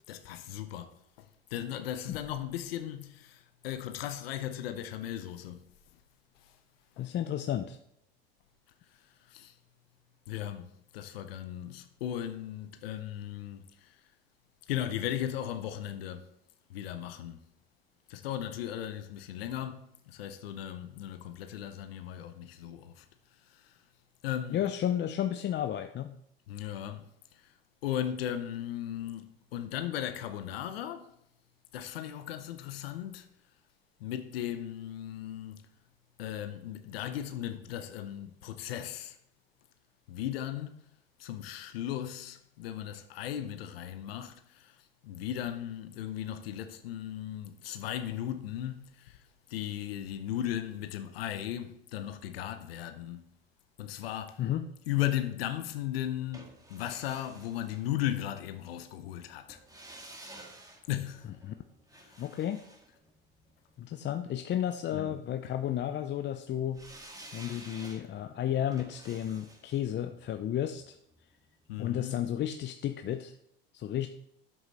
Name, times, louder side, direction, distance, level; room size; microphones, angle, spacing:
voice 1, 0.1-1.3 1.5-5.7 7.0-7.1 9.2-9.5 10.3-10.7 10.9-14.0 14.7-16.3 16.7-17.4 18.1-23.1 23.5-23.7 24.2-24.6 26.5-27.1 27.3-27.5 27.8-31.1 31.7-33.3 34.0-35.6 36.2-39.2 40.1-40.7 41.2-44.8 45.0-49.2 49.5-53.3 53.8-54.4 54.9-59.6 60.9-61.3 62.1-62.2 64.9-65.2 71.7-72.3, left 11 dB, 85° left, 0.7 m, -37 dB
voice 2, 7.0-7.8 24.5-26.1 54.4-54.6 61.4-61.6 62.2-62.6 63.8-66.8 67.3-71.0 71.8-73.3 73.7-74.1, left 11 dB, 40° left, 0.5 m, -32 dB
sound 1, 56.3-58.4 59.5-63.7 66.7-71.7 72.0-72.1, right 1 dB, 10° right, 1.7 m, -52 dB
7.9 x 7.4 x 4.2 m
hypercardioid pair, 80°, 29 cm